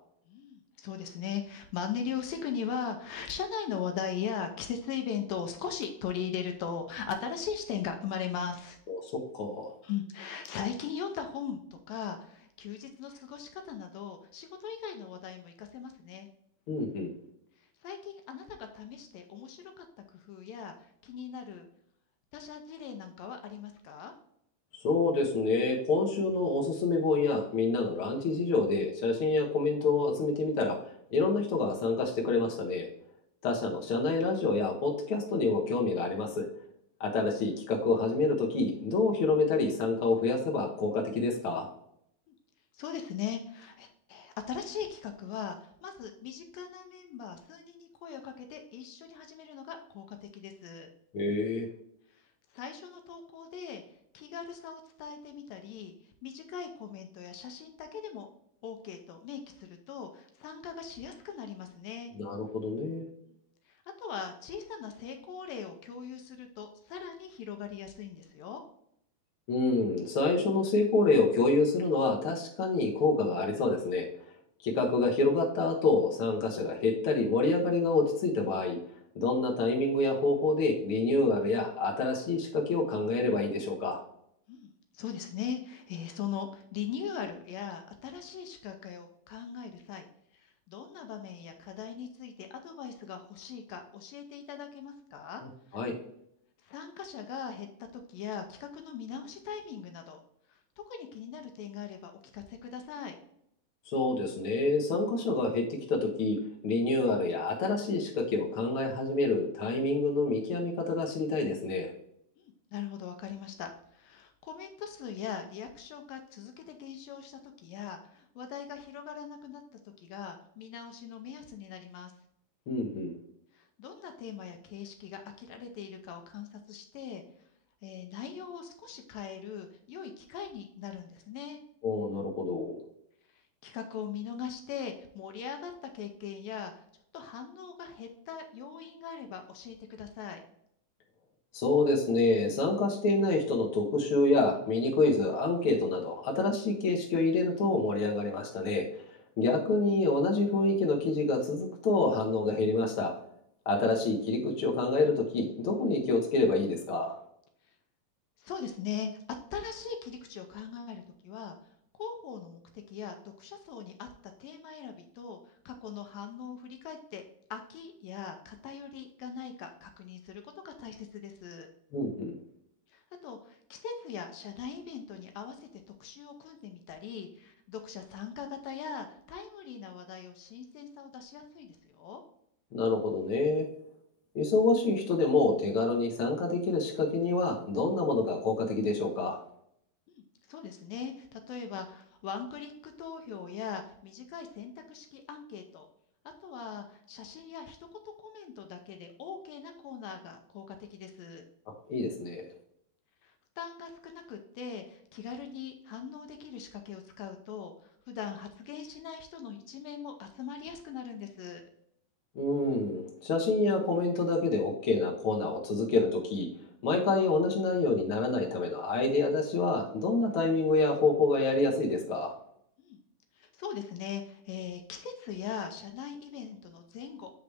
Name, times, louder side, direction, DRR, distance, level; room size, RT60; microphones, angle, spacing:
voice 1, 0.3-8.8 9.8-11.6 11.9-16.3 17.8-19.9 20.1-21.7 22.3-24.1 42.3-42.4 42.7-50.9 52.1-53.8 54.1-58.3 58.6-62.1 63.3-63.4 63.7-68.6 84.5-84.7 84.9-90.1 90.3-95.4 95.7-95.8 96.6-100.2 100.5-100.6 100.9-103.2 112.7-119.6 120.0-122.1 123.5-127.2 127.8-131.6 133.3-136.8 137.1-140.4 158.4-159.1 159.5-161.6 162.0-162.6 162.9-167.2 167.5-171.7 172.9-175.7 176.0-182.2 190.1-190.2 190.5-195.9 196.4-197.8 198.2-201.4 203.2-211.6 222.8-223.0 223.4-227.3, left 7 dB, 75° left, 5 dB, 2.4 m, -40 dB
voice 2, 9.4-9.7 16.7-17.1 24.8-30.8 31.1-32.9 33.4-36.4 37.0-41.7 51.1-51.7 62.2-63.0 69.5-74.1 74.6-78.8 79.1-84.0 95.7-96.0 103.9-106.4 106.6-111.9 122.7-123.1 131.8-132.8 141.5-148.8 149.4-153.1 153.6-157.1 171.9-172.3 182.7-183.7 184.3-189.4 201.9-202.4 212.3-216.5 216.8-222.3, left 3 dB, 60° left, -1 dB, 1.4 m, -27 dB
8.1 x 3.9 x 3.4 m, 0.71 s
omnidirectional pair, 4.3 m